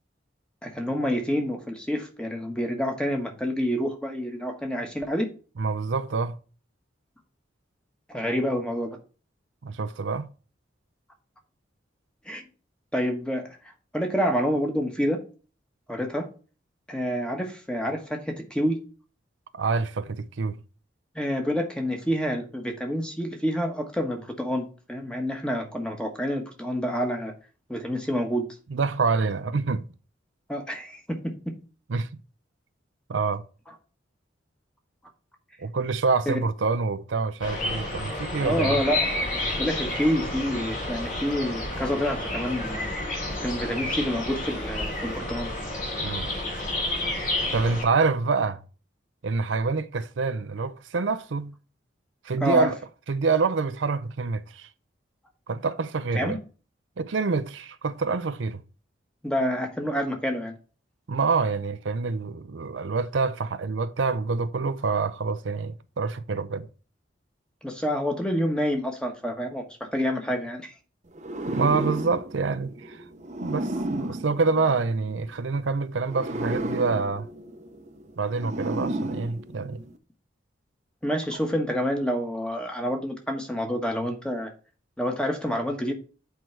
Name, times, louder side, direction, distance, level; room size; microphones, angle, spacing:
voice 1, 0.6-5.3 8.1-9.0 12.3-12.4 12.9-13.4 13.9-15.2 15.9-16.3 16.9-18.8 21.1-27.3 27.7-28.4 30.5-31.5 36.3-36.4 38.4-39.3 39.6-42.9 43.4-45.5 52.4-52.7 56.1-56.4 59.2-60.5 67.6-70.7 81.0-84.5 85.0-85.9, equal, 5° left, 1.2 m, -28 dB
voice 2, 5.6-6.4 9.6-10.3 19.6-20.6 28.7-29.8 31.9-32.1 33.1-33.4 35.6-38.8 46.0-46.3 47.5-48.6 49.2-51.5 52.2-52.8 53.1-54.7 55.5-56.4 57.0-58.6 61.1-66.7 71.5-73.0 73.4-77.3 78.2-79.8, right 4 dB, 80° right, 0.6 m, -26 dB
sound 1, 37.4-47.8, left 1 dB, 45° left, 3.0 m, -30 dB
sound 2, 71.1-75.3 76.0-80.0, right 1 dB, 35° right, 0.7 m, -33 dB
8.4 x 4.6 x 4.6 m
head